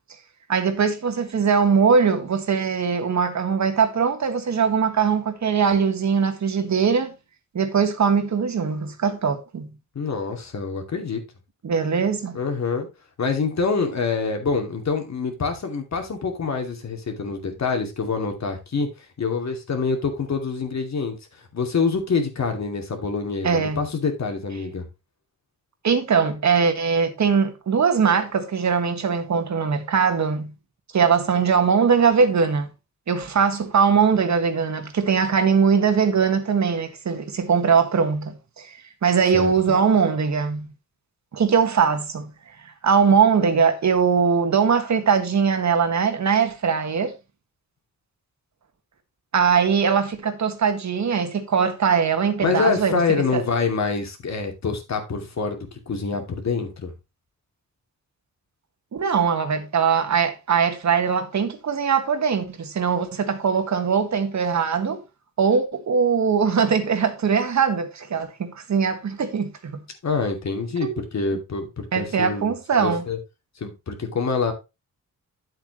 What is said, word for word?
Aí depois que você fizer o molho, você, o macarrão vai estar pronto, aí você joga o macarrão com aquele alhozinho na frigideira e depois come tudo junto, fica top. Nossa, eu acredito. Beleza? Aham. Mas então, é, bom, então me passa, me passa um pouco mais essa receita nos detalhes, que eu vou anotar aqui e eu vou ver se também eu tô com todos os ingredientes. Você usa o que de carne nessa bolonhesa? Me É. passa os detalhes, amiga. Então, é, tem duas marcas que geralmente eu encontro no mercado, que elas são de almôndega vegana. Eu faço com a almôndega vegana, porque tem a carne moída vegana também, né? Que você, você compra ela pronta. Mas aí eu uso a Certo. almôndega. O que que eu faço? A almôndega, eu dou uma fritadinha nela na air na air fryer, aí ela fica tostadinha, aí você corta ela em Mas a air pedaços, aí você fryer vê se não vai mais é, tostar por fora do que cozinhar por dentro? Não, ela vai, ela, a a air fryer ela tem que cozinhar por dentro, senão você está colocando ou o tempo errado ou o- a temperatura errada, porque ela tem que cozinhar por dentro. Ah, entendi, porque, por- porque Essa é a assim, se função. você, se- porque como ela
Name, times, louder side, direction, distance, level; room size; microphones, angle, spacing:
voice 1, 0.5-7.1 7.5-9.7 11.6-12.4 23.4-23.8 25.8-30.5 30.9-32.7 33.1-40.7 41.3-42.3 42.8-47.1 49.3-53.4 58.9-65.0 65.4-69.8 70.8-71.0 71.9-73.0, right 6 dB, 55° right, 1.7 m, -21 dB
voice 2, 9.9-11.2 12.3-12.9 13.2-18.9 19.2-21.2 21.5-24.9 39.3-39.8 52.4-56.9 70.0-72.5 72.8-73.2 73.6-74.5, left 4 dB, 55° left, 2.6 m, -26 dB
9.7 x 7.8 x 3.1 m
wide cardioid pair, 125°, 32 cm